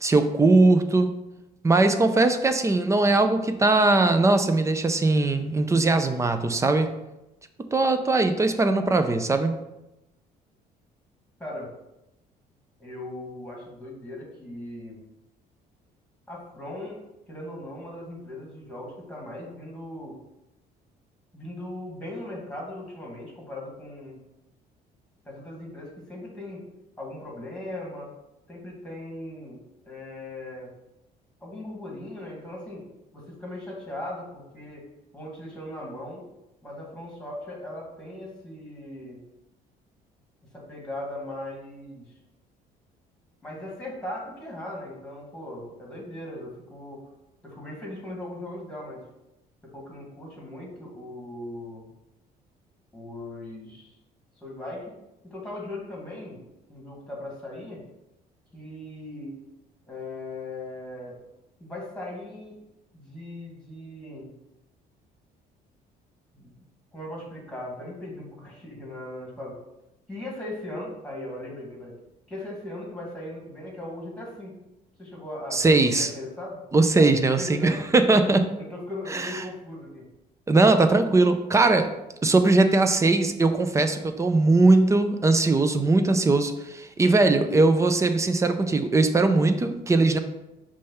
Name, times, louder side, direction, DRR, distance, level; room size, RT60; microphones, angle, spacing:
voice 1, 0.0-1.1 1.6-6.9 7.7-9.5 75.5-76.1 76.7-78.5 79.1-79.3 80.5-81.9 82.2-90.2, right 3 dB, 15° right, 8 dB, 0.6 m, -20 dB
voice 2, 12.8-15.0 16.3-17.0 17.3-20.2 21.3-24.2 25.3-26.6 27.0-28.1 28.5-30.7 31.4-32.8 33.1-34.8 35.1-36.2 36.6-39.2 40.5-42.1 43.4-47.0 47.4-49.0 49.6-51.8 52.9-54.0 54.4-54.9 55.2-56.4 56.7-57.8 58.5-59.3 59.9-61.2 61.6-62.6 62.9-64.3 66.3-66.5 66.9-69.6 70.1-71.9 72.3-74.5 75.0-76.6 76.9-78.3 78.7-80.1, left 1 dB, 5° left, -2 dB, 2.1 m, -38 dB
5.3 x 3.3 x 5.5 m, 0.94 s
cardioid pair, 110°, 17 cm